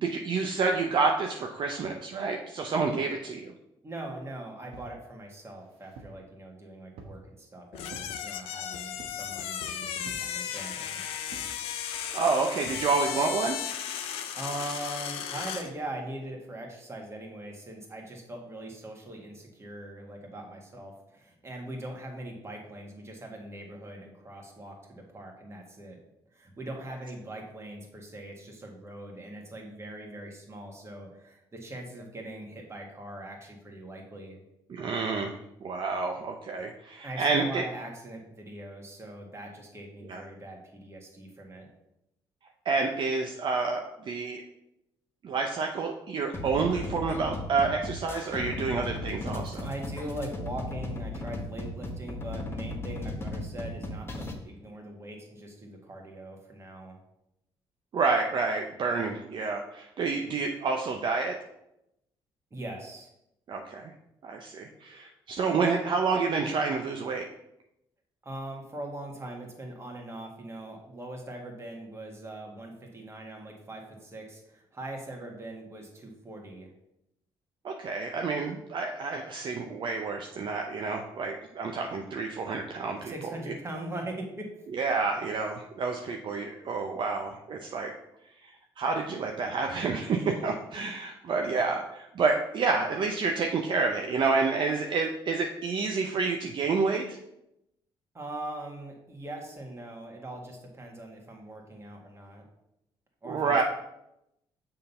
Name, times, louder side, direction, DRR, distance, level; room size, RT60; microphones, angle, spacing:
voice 1, 0.0-3.5 12.1-13.6 34.7-35.3 35.6-37.6 40.0-40.2 42.6-44.4 45.2-49.7 57.9-61.4 63.5-63.9 64.2-67.3 77.6-83.3 84.7-87.9 88.4-97.2 103.3-103.6, right 4 dB, 55° right, 2 dB, 0.7 m, -29 dB
voice 2, 3.8-11.0 14.4-26.0 26.3-34.4 37.0-41.7 49.6-57.0 62.5-63.1 68.2-76.7 83.1-84.5 98.1-102.4 103.2-103.6, right 1 dB, 30° right, 1 dB, 1.9 m, -41 dB
sound 1, 4.7-5.0 5.6-6.2 7.0-7.3 7.9-8.1 9.0-9.3 10.1-10.3 11.3-11.6 12.7-12.9, right 3 dB, 85° right, 1.2 m, -47 dB
degonfl long racle, 7.7-15.7, left 9 dB, 90° left, 0.5 m, -35 dB
sound 2, 46.3-54.3, left 2 dB, 25° left, 1.2 m, -36 dB
6.5 x 3.9 x 5.5 m, 0.85 s
cardioid pair, 80°, 10 cm